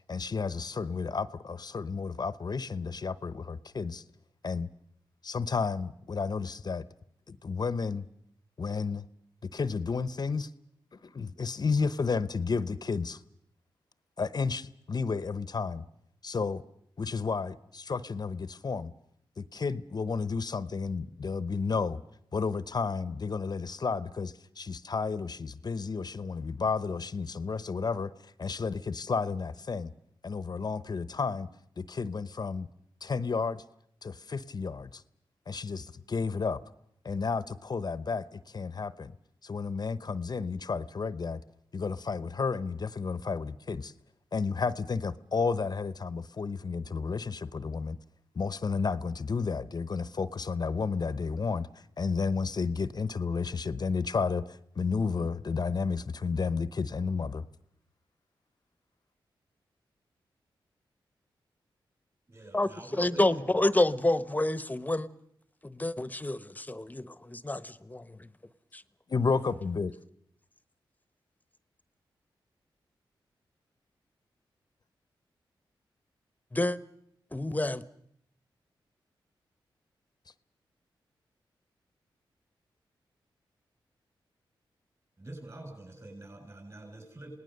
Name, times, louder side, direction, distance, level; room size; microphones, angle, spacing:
voice 1, 0.1-4.0 4.4-4.7 5.2-6.9 7.3-8.1 8.6-9.0 9.5-10.5 11.0-13.2 14.2-15.8 16.2-16.6 17.0-18.9 19.4-22.0 22.3-29.9 30.2-31.5 31.8-32.7 33.0-33.6 34.0-35.0 35.5-36.6 37.0-39.2 39.4-41.4 41.7-43.9 44.3-48.0 48.3-51.7 52.0-57.4 69.1-69.9, left 4 dB, 50° left, 0.8 m, -32 dB
voice 2, 62.3-63.7 85.2-87.4, right 2 dB, 35° right, 7.5 m, -45 dB
voice 3, 63.0-65.1 65.6-68.0 68.7-68.8 76.5-76.8 77.3-77.8, left 1 dB, 20° left, 1.0 m, -28 dB
28.0 x 18.5 x 6.7 m
cardioid pair, 55°, 9 cm